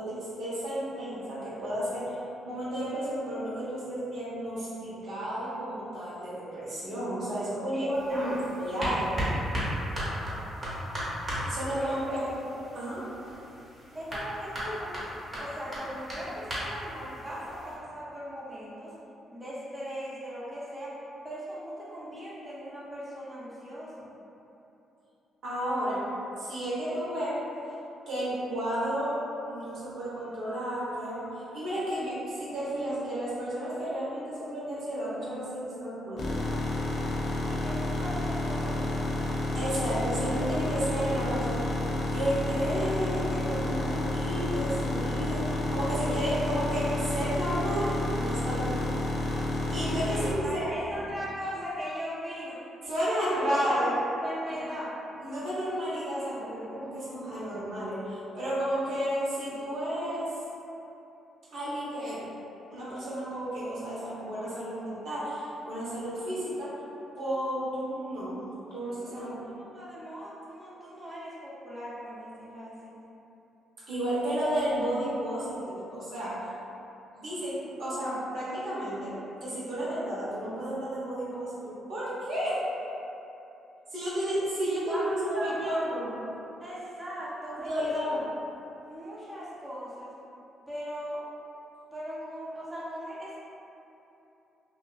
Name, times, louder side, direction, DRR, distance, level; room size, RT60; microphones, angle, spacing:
voice 1, 0.0-2.2 2.4-9.1 11.5-12.3 12.7-13.1 25.4-26.1 26.4-27.4 28.1-29.2 29.5-36.2 39.5-41.7 42.1-48.9 49.7-51.1 52.8-53.9 55.2-60.3 61.5-62.2 62.7-66.7 67.2-68.4 68.7-69.4 73.9-76.4 77.2-82.6 83.9-86.1 87.6-88.2, equal, 70° right, -9 dB, 0.8 m, -32 dB
voice 2, 7.7-8.7 11.8-12.2 13.9-14.9 15.4-18.9 19.3-21.0 21.2-24.1 37.5-39.1 50.1-52.6 53.0-53.4 53.7-53.9 54.2-55.0 69.1-73.0 84.9-85.8 86.6-88.1 88.9-90.1 90.7-91.2 91.9-93.4, equal, 10° right, -9 dB, 0.6 m, -39 dB
sound 1, 7.9-17.7, equal, 30° right, 1.0 m, -36 dB
sound 2, 36.2-50.3, left 2 dB, 60° left, 0.4 m, -30 dB
2.7 x 2.3 x 2.3 m, 2.9 s
cardioid pair, 90°, 0 cm